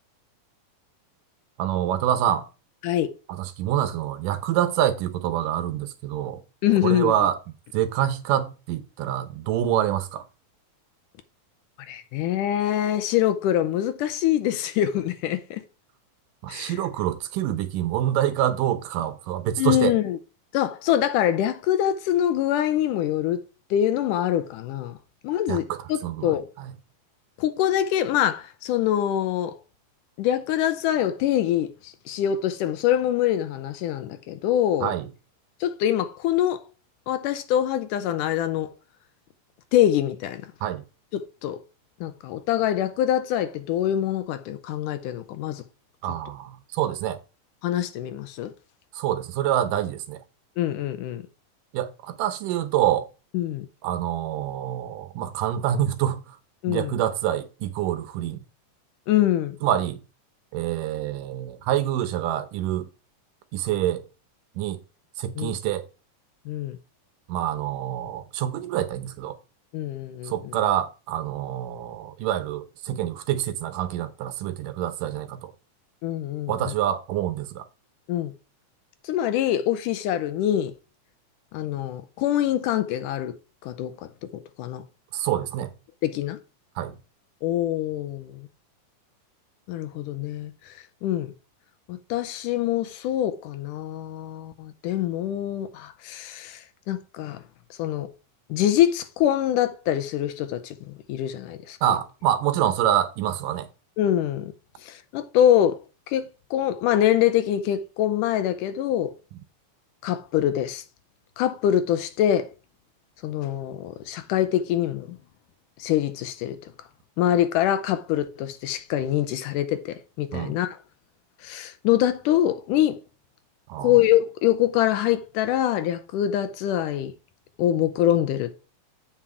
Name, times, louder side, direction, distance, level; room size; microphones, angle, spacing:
voice 1, 1.6-2.4 3.3-6.4 6.8-7.4 7.7-10.2 16.4-20.0 25.5-26.7 34.8-35.1 40.6-40.8 46.0-47.2 48.9-50.2 51.7-53.1 53.8-56.2 56.7-58.4 59.6-60.0 60.5-62.9 63.5-64.0 64.6-64.8 65.2-65.9 67.3-69.4 70.2-75.5 76.5-77.7 85.1-85.7 86.8-86.9 101.8-103.7 120.3-120.6 123.7-124.0, right 11 dB, 75° right, 2.4 m, -26 dB
voice 2, 6.6-7.1 11.9-15.6 16.5-16.8 19.6-20.2 20.5-23.4 23.7-25.0 25.2-26.5 27.4-29.6 30.2-34.9 35.6-36.6 37.1-38.7 39.7-40.4 41.1-41.6 42.0-45.6 47.6-48.5 50.6-51.2 53.3-53.7 56.6-56.9 59.1-59.6 65.4-65.5 66.5-66.8 69.7-70.5 76.0-76.7 78.1-78.3 79.0-80.7 81.5-83.4 83.6-83.9 84.2-84.8 86.0-86.4 87.4-88.5 89.7-91.3 91.9-97.4 97.8-98.1 98.5-101.8 104.0-104.5 104.8-105.8 106.1-109.2 110.0-110.8 111.4-112.5 113.2-115.2 115.8-116.7 117.2-120.8 121.4-123.0 123.8-127.1 127.6-128.6, left 11 dB, 75° left, 2.1 m, -24 dB
7.7 x 6.0 x 4.4 m
omnidirectional pair, 4.0 m